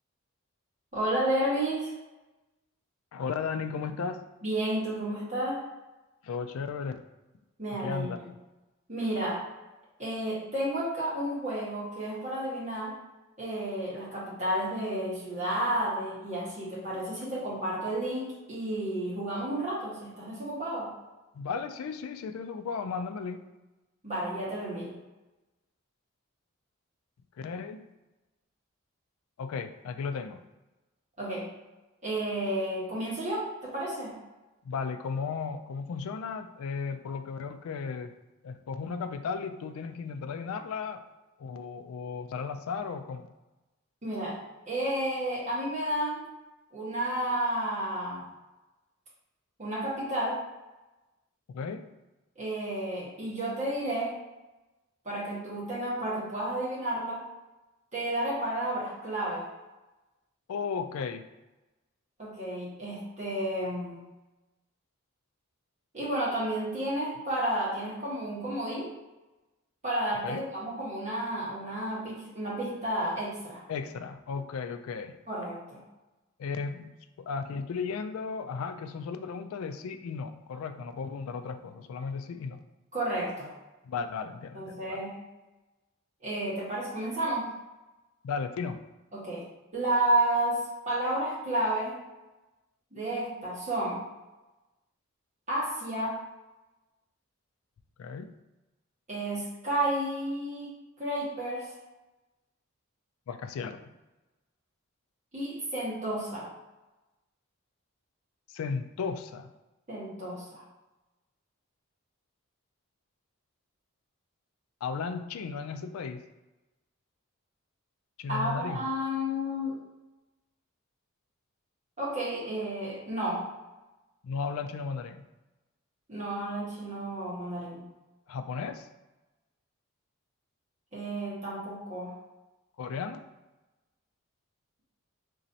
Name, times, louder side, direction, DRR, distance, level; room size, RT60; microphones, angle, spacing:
voice 1, 0.9-1.9 4.4-5.6 7.6-8.3 8.9-9.4 10.0-13.0 13.4-20.9 24.0-24.9 31.2-31.5 32.0-34.1 44.0-44.4 44.7-46.2 46.7-48.2 49.6-50.4 52.3-54.2 55.0-57.2 57.9-59.5 62.2-64.0 65.9-68.9 69.8-73.6 75.3-75.8 82.9-83.5 84.5-85.2 86.2-87.5 89.1-89.4 89.7-92.0 92.9-94.0 95.5-96.2 99.1-100.7 101.0-101.7 105.3-106.5 109.9-110.6 118.3-119.8 122.0-123.5 126.1-127.8 130.9-132.1, right 1 dB, 35° right, -8 dB, 1.5 m, -31 dB
voice 2, 3.1-4.3 6.2-7.0 7.8-8.3 21.3-23.4 27.4-27.8 29.4-30.4 34.7-38.1 38.4-41.0 41.4-43.3 51.5-51.9 60.5-61.3 70.2-70.4 73.7-75.2 76.4-82.6 83.8-85.0 88.2-88.8 98.0-98.3 103.3-103.8 108.5-109.5 114.8-116.2 118.2-118.8 124.2-125.2 128.3-128.9 132.8-133.2, left 5 dB, 80° left, 8 dB, 0.3 m, -35 dB
4.0 x 3.0 x 2.7 m, 1.1 s
head